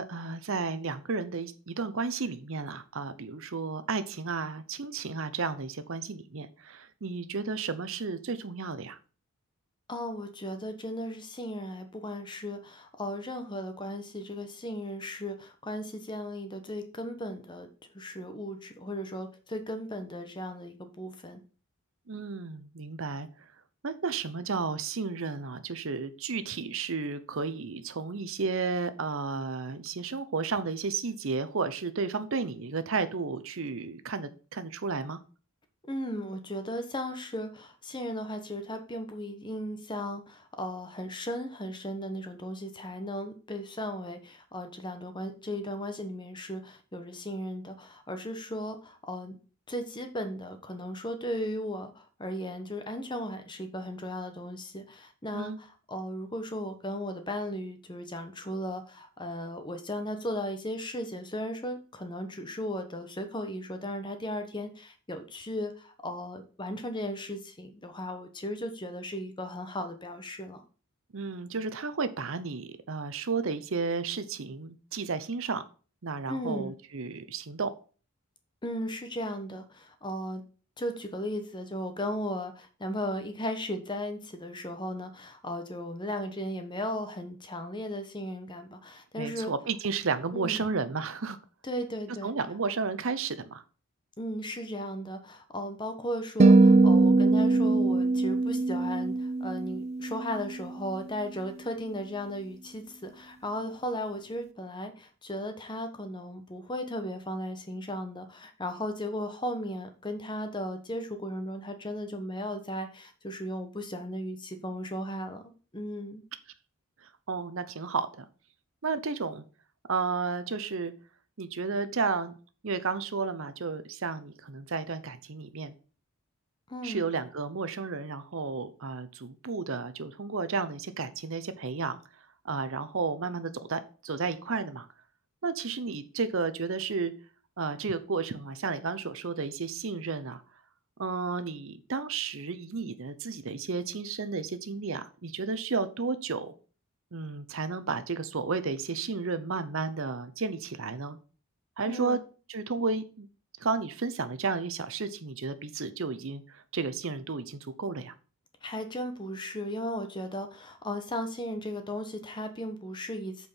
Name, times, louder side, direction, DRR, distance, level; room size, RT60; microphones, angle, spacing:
voice 1, 0.0-9.0 22.1-23.3 23.8-35.2 55.3-55.6 71.1-75.6 76.0-77.7 89.2-91.4 92.2-93.6 117.3-118.2 118.8-119.4 119.9-120.9 121.4-122.3 122.6-125.7 126.8-132.0 132.4-134.9 135.4-137.1 137.6-140.4 141.0-146.5 147.1-151.2 151.8-152.2 152.5-153.3 153.6-158.1, right 4 dB, 65° right, 13 dB, 0.7 m, -32 dB
voice 2, 9.9-17.7 17.9-21.4 35.9-49.4 49.7-70.6 76.3-76.7 78.6-80.4 80.8-89.5 90.3-90.6 91.6-92.3 94.2-115.4 115.7-116.2 126.7-127.0 151.8-152.2 158.6-163.5, equal, 20° left, 7 dB, 1.0 m, -36 dB
sound 1, 96.4-100.7, right 3 dB, 30° right, 0.5 m, -22 dB
8.3 x 4.6 x 5.5 m, 0.37 s
head